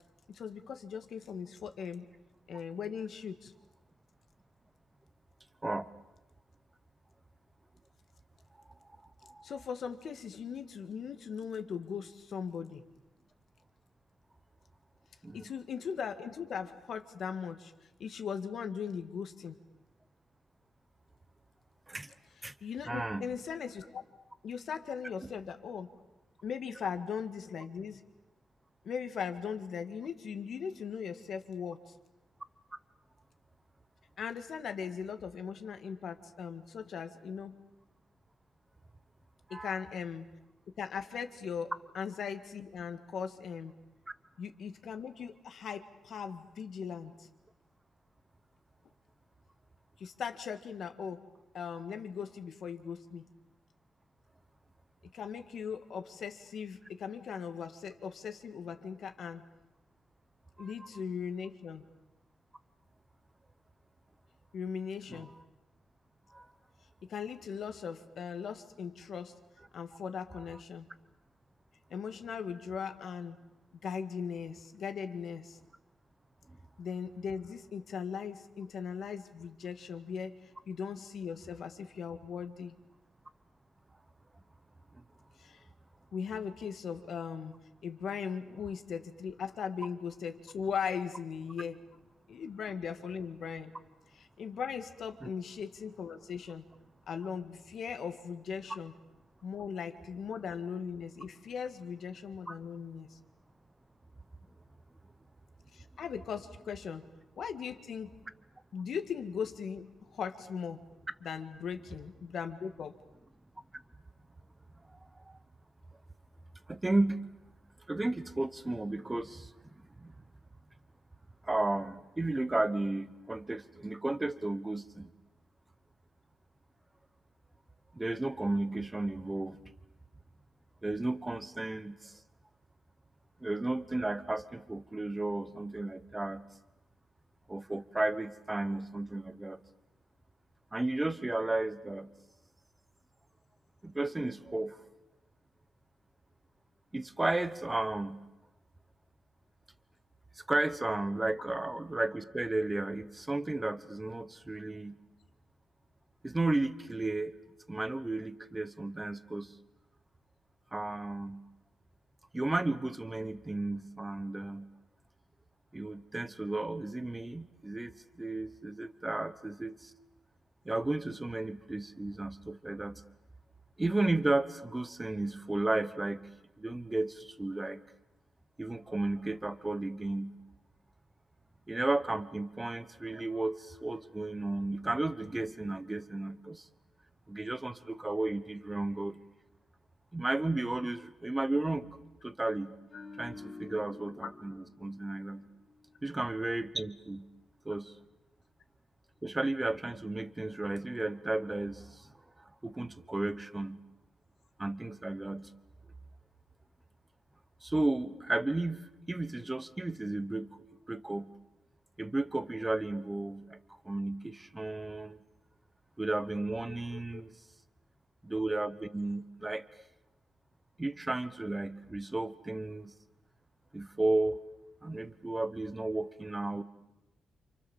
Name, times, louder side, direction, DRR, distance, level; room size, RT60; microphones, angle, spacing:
voice 1, 0.3-2.1 2.5-3.5 9.4-12.8 15.3-17.7 18.0-19.6 22.6-24.0 24.4-25.9 26.4-28.0 28.8-31.9 34.2-37.5 39.5-40.3 40.8-43.7 44.4-47.3 50.0-51.2 51.5-53.3 55.1-59.4 60.6-61.8 64.5-65.3 67.1-69.4 69.7-70.9 71.9-73.4 73.8-75.6 76.8-80.3 80.7-82.7 85.4-85.6 86.1-91.8 92.3-93.7 94.1-96.6 97.1-98.9 99.4-103.2 105.7-107.0 107.4-108.1 108.7-110.9 111.2-113.0 192.9-193.1 217.1-217.2, left 7 dB, 60° left, 8 dB, 2.0 m, -39 dB
voice 2, 22.8-23.3 25.2-25.3 39.5-39.8 60.8-60.9 65.1-65.3 66.3-66.4 84.9-85.0 95.2-95.3 102.5-102.6 114.9-115.0 115.3-115.4 116.7-117.3 117.9-119.5 119.8-120.1 121.4-125.1 127.9-129.6 130.8-132.2 133.4-136.5 137.5-139.6 140.7-142.1 143.8-144.8 146.9-148.3 150.4-155.0 156.2-157.4 157.7-159.6 160.7-161.5 162.3-164.7 165.7-169.9 170.6-173.0 173.8-176.3 176.6-177.8 178.6-180.4 181.7-186.7 187.3-189.2 190.1-191.9 192.2-192.8 193.2-195.5 196.0-197.3 197.6-197.9 199.2-202.1 202.4-203.9 204.6-205.5 207.6-211.3 212.0-213.6 213.8-215.2 216.0-217.3 218.2-219.6 220.8-222.9 223.7-224.4 224.8-226.6, right 2 dB, 15° right, 13 dB, 1.1 m, -33 dB
sound 1, 192.9-196.1 196.5-196.7, left 3 dB, 25° left, 2.7 m, -50 dB
29.0 x 27.5 x 7.4 m, 0.96 s
wide cardioid pair, 150°, 0 cm